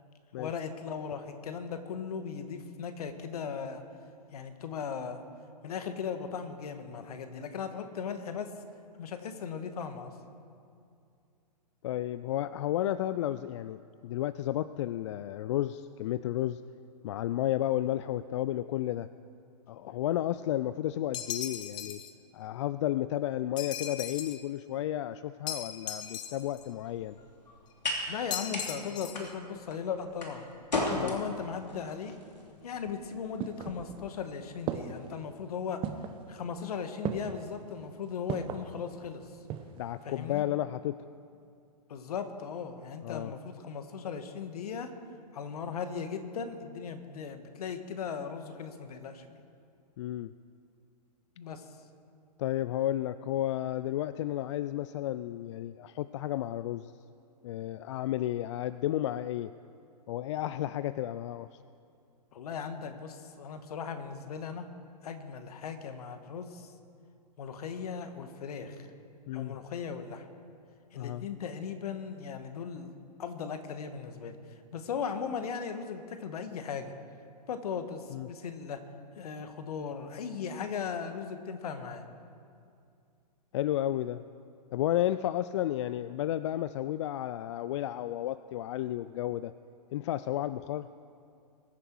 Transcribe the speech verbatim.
ماشي. ورقة لورا، الكلام ده كله بيضيف نكهة كده، يعني بتبقى من الآخر كده بيبقى طعمه جامد مع الحاجات دي. لكن هتحط ملح بس مش هتحس إنه ليه طعم أصلا. طيب هو هو انا طيب لو ز- يعني دلوقتي ظبطت ال- الرز، كمية الرز مع المية بقى والملح والتوابل وكل ده، هو انا اصلا المفروض اسيبه قد ايه يعني؟ هفضل متابع المية كده بعيني كل شوية اشوفها، ولا بيتساب وقت معين؟ لا يا عم، أنت هتفضل كل شوية تبص عليه؟ لا طبعا، أنت طالما أنت معدي عليه يعني بتسيبه مدة خمستاشر ل عشرين دقيقة. أنت المفروض هو خمستاشر ل عشرين دقيقة بالظبط المفروض هو يكون خلاص خلص. ده على الكوباية اللي فاهمني؟ انا حاططها. بالظبط اه، يعني انت اه. المفروض خمستاشر عشرين دقيقة على نار هادية جدا، الدنيا بت- بتلاقي كده رز خلص، ما تقلقش فيه. امم. بس. طيب هقول لك، هو دلوقتي انا عايز مثلا يعني احط حاجة مع الرز، آه، اعمل ايه؟ اقدمه مع ايه؟ هو ايه احلى حاجة تبقى معاه اصلا؟ والله عندك، بص انا بصراحة بالنسبة لي انا اجمل حاجة مع الرز ملوخية والفراخ، او امم. ملوخية واللحم. اه. الاتنين تقريبا يعني دول افضل اكلة ليا بالنسبة لي. بس هو عموما يعني الرز بيتاكل باي حاجة، بطاطس، امم. بسلة، آه خضار، اي حاجة رز بتنفع معاه. حلو قوي ده. طب هو انا ينفع اصلا يعني بدل بقى ما اسويه بقى على ولع واوطي واعلي والجو ده، ينفع اسويه على البخار؟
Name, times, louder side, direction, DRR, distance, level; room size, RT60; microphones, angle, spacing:
voice 1, 0.4-3.8 4.3-5.2 5.6-8.5 9.0-10.1 28.1-30.5 30.8-32.2 32.6-35.8 36.3-39.2 40.0-40.4 41.9-44.9 45.3-49.4 51.4-51.6 62.3-64.6 65.0-66.7 67.4-68.9 69.3-70.3 70.9-72.9 73.2-74.4 74.7-76.9 77.5-78.8 79.1-82.0, left 6 dB, 65° left, 8 dB, 1.5 m, -38 dB
voice 2, 11.8-16.6 17.0-19.1 19.7-22.0 22.3-27.2 30.9-31.1 39.8-41.0 43.0-43.3 50.0-50.3 52.4-56.9 57.4-59.5 60.1-61.5 69.3-69.6 71.0-71.2 78.1-78.3 83.5-84.2 84.7-89.5 89.9-90.9, left 13 dB, 45° left, 14 dB, 0.4 m, -32 dB
sound 1, 21.1-22.1 23.6-24.4 25.5-26.6 28.3-29.3, left 9 dB, 20° left, 0.7 m, -38 dB
sound 2, 26.3-34.7, left 2 dB, 85° left, 3.0 m, -39 dB
sound 3, 32.9-34.2 34.7-35.2 35.8-36.2 37.0-37.5 38.3-38.7 39.2-39.8 40.1-40.2, right 9 dB, 25° right, 0.9 m, -36 dB
22.0 x 10.0 x 4.7 m, 2.4 s
hypercardioid pair, 125°, 21 cm